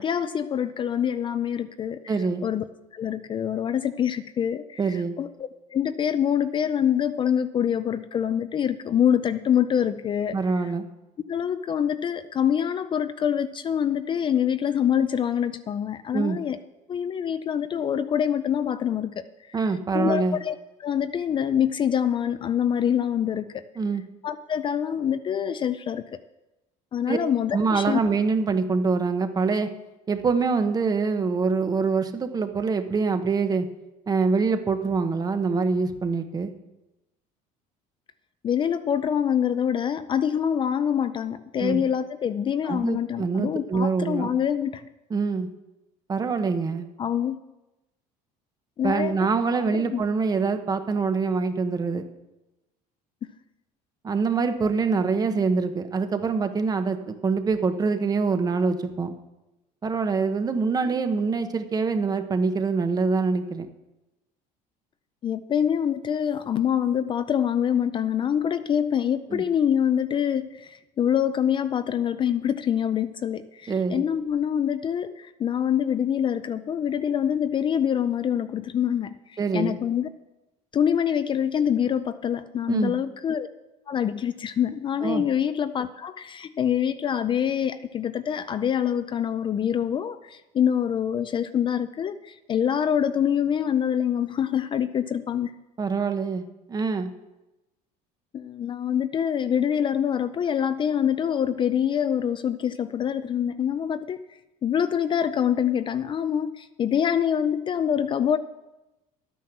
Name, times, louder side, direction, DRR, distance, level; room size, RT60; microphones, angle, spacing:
voice 1, 0.0-2.1 2.4-2.6 2.9-10.4 11.3-16.6 16.9-19.6 19.9-23.7 24.2-26.2 26.9-28.0 38.4-44.8 47.0-47.4 48.8-49.3 49.5-50.0 65.2-80.1 80.7-83.5 83.9-95.5 98.3-104.2 104.6-108.4, left 9 dB, 30° left, 11 dB, 0.5 m, -25 dB
voice 2, 2.1-2.5 4.8-5.2 10.3-10.9 16.1-16.4 19.5-20.4 23.8-24.0 27.1-27.2 27.5-29.7 30.1-33.7 34.1-36.5 41.6-41.8 42.6-44.3 45.1-45.5 46.1-46.9 48.8-52.0 54.0-59.1 59.8-63.7 69.3-69.4 73.7-74.0 79.4-79.8 82.7-82.9 85.0-85.2 95.8-97.1, right 4 dB, 25° right, 9 dB, 1.0 m, -25 dB
12.0 x 9.3 x 6.1 m, 1.0 s
cardioid pair, 130°, 16 cm